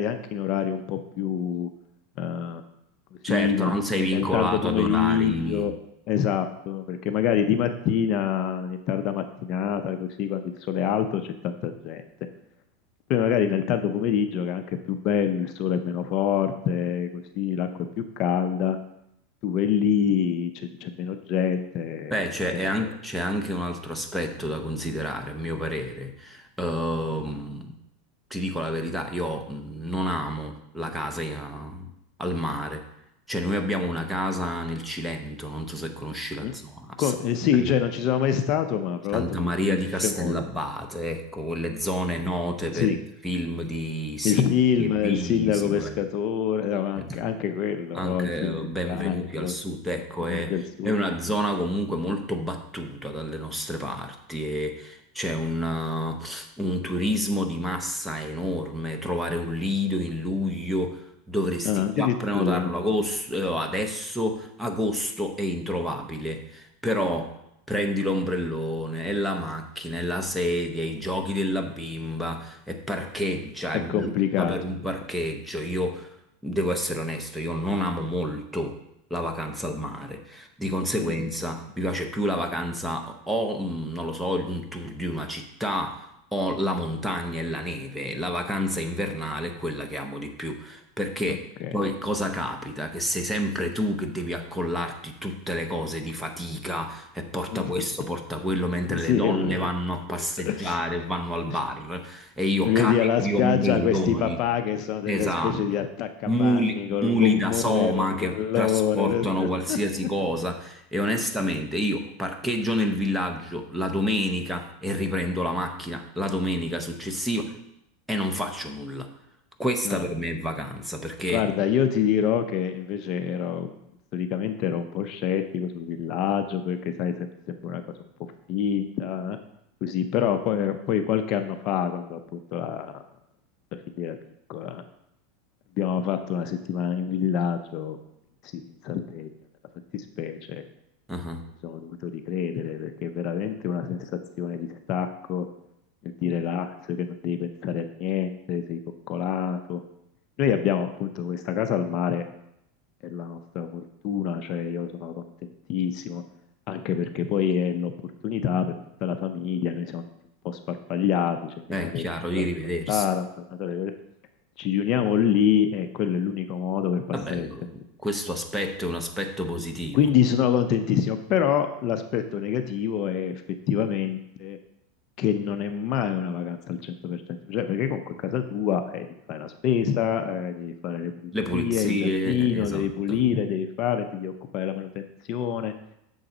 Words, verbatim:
anche in orari un po' più eh, Certo, così, non sei nel tardo vincolato ad orari. pomeriggio, esatto, perché magari di mattina, in tarda mattinata, così quando il sole è alto c'è tanta gente. Poi magari nel tardo pomeriggio, che è anche più bello, il sole è meno forte, così l'acqua è più calda, tu vai lì, c'è c'è meno gente, Beh, c'è è an- c'è anche un altro aspetto da considerare, a mio parere. Ehm, Ti dico la verità, io non amo la casa eh, al mare. Cioè, noi abbiamo una casa nel Cilento, non so se conosci la mm? zona. Co- eh sì, cioè non ci sono mai stato, ma tra Santa l'altro mi Maria di incuriosisce molto. Castellabate, ecco, quelle zone note per i Sì, film di il Simi e film, il sindaco Bisio, ecco. pescatore, no, anche, anche quello, no? Il Anche film di Benvenuti al Sud, Sud, ecco, è, del è una sud. zona comunque molto battuta dalle nostre parti e c'è un, uh, un turismo di massa enorme. Trovare un lido in luglio Ah, dovresti già addirittura. prenotarlo agosto, eh, adesso, agosto è introvabile, però prendi l'ombrellone e la macchina e la sedia, i giochi della bimba e parcheggia e È buca per un complicato. parcheggio. Io devo essere onesto, io non amo molto la vacanza al mare, di Mm. conseguenza mi piace più la vacanza o, mm, non lo so, un tour di una città o la montagna e la neve. La vacanza invernale è quella che amo di più, Ok. perché poi cosa capita? Che sei sempre tu che devi accollarti tutte le cose di fatica e porta questo, porta quello, mentre le Sì, donne il- vanno a passeggiare, vanno al bar e io vedi alla carico gli spiaggia questi ombrelloni. papà che sono delle specie di Esatto, attaccapanni muli, col muli da gommone, soma che trasportano l'ombrellone. qualsiasi cosa e onestamente io parcheggio nel villaggio la domenica e riprendo la macchina la domenica successiva e non faccio nulla. Questa per me No. è vacanza Guarda, perché io ti dirò che invece ero, storicamente ero un po' scettico sul villaggio perché sai, sempre, sempre una cosa un po' finta, eh, così, però poi, poi qualche anno fa, quando appunto la, la figlia era piccola, abbiamo fatto una settimana in villaggio, sì, in Sardegna, nella fattispecie, mi ah, sono dovuto ricredere perché è veramente una sensazione di stacco, di relax, che non devi pensare a niente, sei coccolato. Noi abbiamo appunto questa casa al mare, è la nostra fortuna, cioè io sono contentissimo, anche perché poi è l'opportunità per tutta la famiglia, noi siamo tutti un po' sparpagliati, c'è mia è madre che chiaro di lavora a rivedersi. Taranto, mia sorella- ci riuniamo lì e quello è l'unico modo per passare Vabbè, il tempo. questo aspetto è un aspetto positivo. Quindi sono contentissimo, però l'aspetto negativo è effettivamente che non è mai una vacanza al cento per cento, cioè perché comunque a casa tua eh, devi fare la spesa, eh, devi fare le Le pulizie, il pulizie, giardino, devi esatto. pulire, devi fare, ti devi occupare della manutenzione,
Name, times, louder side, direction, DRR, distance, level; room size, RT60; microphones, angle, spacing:
voice 1, 0.0-1.7 2.2-2.6 3.3-5.7 6.1-12.0 13.1-17.7 18.2-18.8 19.4-22.2 22.6-22.7 36.4-36.5 37.0-40.4 42.7-43.0 44.2-49.5 50.3-50.9 61.6-62.7 73.9-74.6 81.0-81.1 91.3-91.8 97.5-97.6 98.9-99.7 100.1-100.8 101.5-101.6 102.6-109.8 119.8-120.0 121.3-123.7 124.1-127.8 128.5-129.4 129.8-133.0 134.0-134.2 134.5-134.8 135.8-138.0 138.4-139.3 139.9-140.6 141.6-145.5 146.0-148.8 149.1-149.8 150.4-152.2 153.0-155.3 155.7-156.2 156.7-157.9 158.2-158.8 159.0-160.0 160.4-161.4 161.8-162.0 162.3-162.4 162.9-163.9 164.6-167.5 169.9-173.4 173.7-174.6 175.2-185.7, left 9 dB, 45° left, 8 dB, 0.4 m, -26 dB
voice 2, 3.2-5.7 22.1-27.8 28.3-31.9 32.2-32.8 33.3-37.1 37.4-37.8 39.1-43.0 43.2-44.4 44.8-45.9 46.9-47.1 47.9-50.5 50.8-61.0 61.3-67.3 67.7-74.1 74.4-76.1 76.4-78.8 79.1-91.4 91.7-104.4 105.1-105.8 106.3-106.7 107.0-117.5 118.1-119.1 119.6-121.4 141.1-141.4 161.7-163.0 167.1-170.0 181.3-183.2, equal, ahead, 4 dB, 0.7 m, -29 dB
6.8 x 3.9 x 4.9 m, 0.79 s
supercardioid pair, 145°, 0 cm